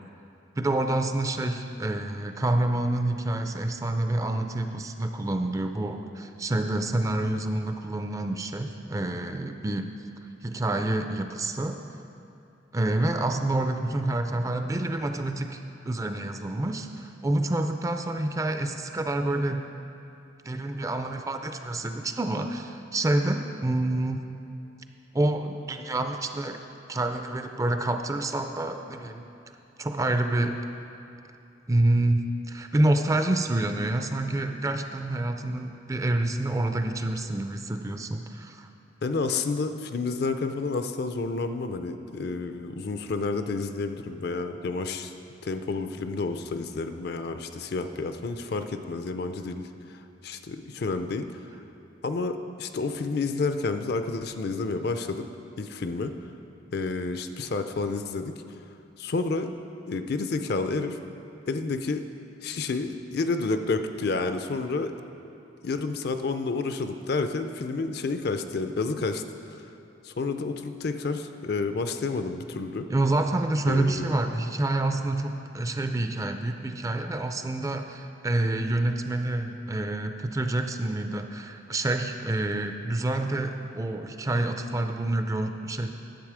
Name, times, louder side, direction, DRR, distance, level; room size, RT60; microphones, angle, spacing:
voice 1, 0.6-9.9 10.4-11.9 12.7-15.6 15.8-19.6 20.4-24.2 25.1-26.6 26.9-29.3 29.8-30.6 31.7-38.7 72.9-85.9, right 1 dB, 20° right, 6 dB, 0.4 m, -27 dB
voice 2, 39.0-45.1 45.4-51.4 52.0-55.2 55.6-56.1 56.7-58.3 59.0-59.5 59.9-61.0 61.5-62.0 62.4-64.9 65.6-69.2 69.5-69.7 70.0-72.9 73.7-74.1, left 3 dB, 60° left, 8 dB, 0.5 m, -30 dB
10.5 x 7.3 x 4.9 m, 2.8 s
head